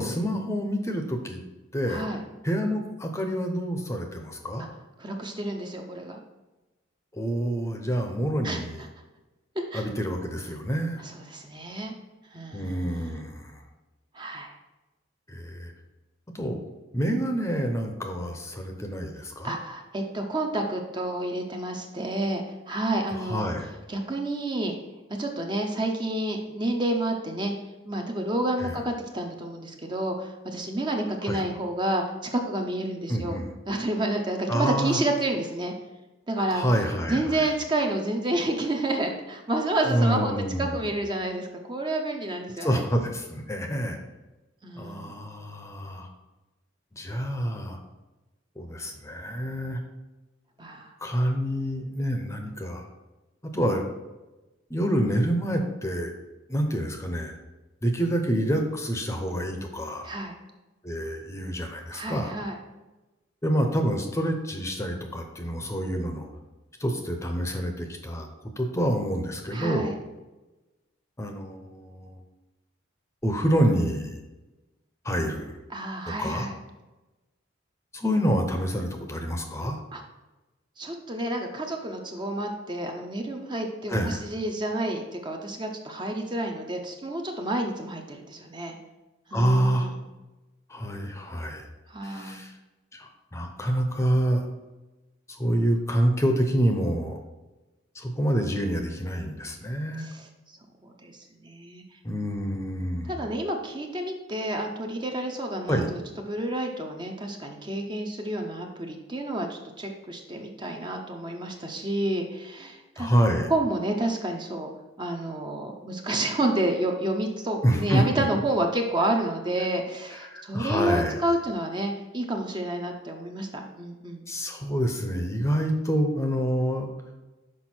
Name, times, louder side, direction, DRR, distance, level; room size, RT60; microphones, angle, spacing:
voice 1, 0.0-1.4 1.7-2.1 2.4-4.7 7.1-8.8 9.7-11.0 12.5-13.6 15.3-15.7 16.3-16.6 16.9-19.5 23.2-23.7 28.6-28.8 31.2-31.4 33.1-33.5 34.5-35.0 36.5-37.5 39.9-40.8 42.6-44.0 44.8-46.1 47.0-47.8 48.6-49.8 51.0-52.8 53.5-53.8 54.7-56.1 56.5-57.4 57.8-60.1 60.8-62.3 63.4-66.3 66.8-68.3 68.6-69.9 71.2-72.2 73.2-74.2 75.0-75.5 76.1-76.5 77.9-79.8 83.9-84.2 89.3-89.9 90.7-91.7 92.0-92.6 92.9-94.5 95.3-97.2 97.9-100.1 102.0-103.2 105.7-105.9 113.0-113.5 117.6-118.3 120.1-121.2 124.3-126.9, equal, 15° left, 4 dB, 0.7 m, -27 dB
voice 2, 1.9-2.2 5.0-6.2 8.4-8.6 9.6-9.9 11.0-11.9 12.3-13.2 14.1-14.5 19.4-23.4 23.9-24.8 25.2-27.5 27.8-33.4 33.7-35.7 36.3-36.6 37.1-40.3 40.6-42.8 44.6-45.3 50.6-50.9 60.0-60.3 61.9-62.6 69.5-70.0 75.7-76.6 79.9-80.0 80.8-88.8 89.3-90.0 91.9-92.4 100.0-100.3 100.8-101.8 103.0-106.0 106.3-113.1 113.5-114.7 115.0-124.2, right 1 dB, 25° right, 3 dB, 0.6 m, -29 dB
6.1 x 5.3 x 4.3 m, 1.1 s
head